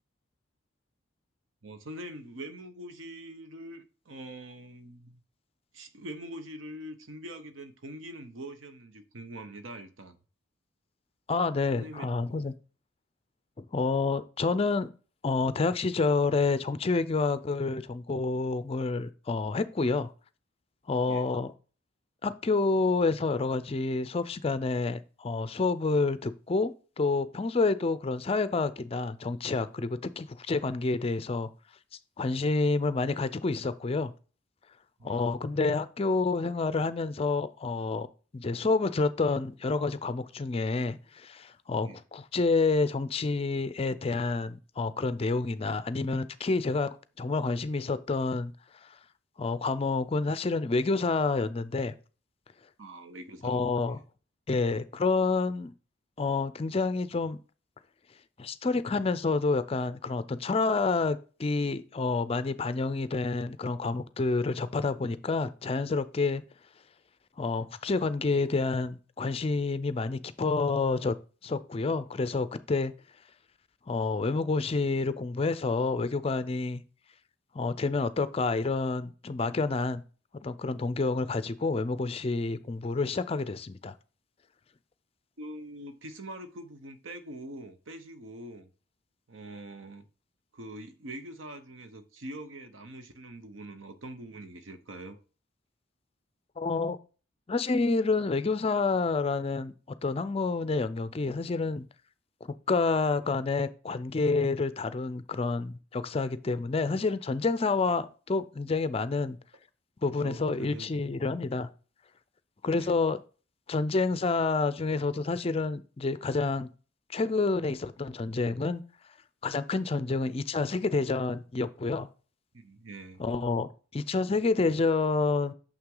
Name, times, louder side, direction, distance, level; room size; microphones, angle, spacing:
voice 1, 1.6-5.2 5.7-10.2 11.7-12.3 21.1-21.3 35.0-35.2 41.8-42.0 52.8-54.0 85.4-88.7 89.3-90.1 90.5-95.2 110.2-111.2 111.5-111.6 112.7-113.0 122.5-123.2, right 1 dB, 75° right, 0.9 m, -44 dB
voice 2, 11.3-12.5 13.6-14.9 15.2-20.1 20.9-21.5 22.2-31.5 32.2-34.1 35.0-38.1 38.3-48.5 48.8-49.0 49.4-51.9 53.4-54.0 54.5-55.7 56.2-57.4 58.4-66.4 67.4-71.1 71.4-72.9 73.9-76.8 77.5-80.0 80.4-83.9 96.6-97.0 97.5-99.7 100.0-101.9 102.7-109.4 110.0-111.7 112.6-113.2 113.7-116.7 117.1-118.8 119.4-122.1 123.2-125.5, left 3 dB, 30° left, 0.4 m, -28 dB
6.6 x 5.9 x 3.8 m
head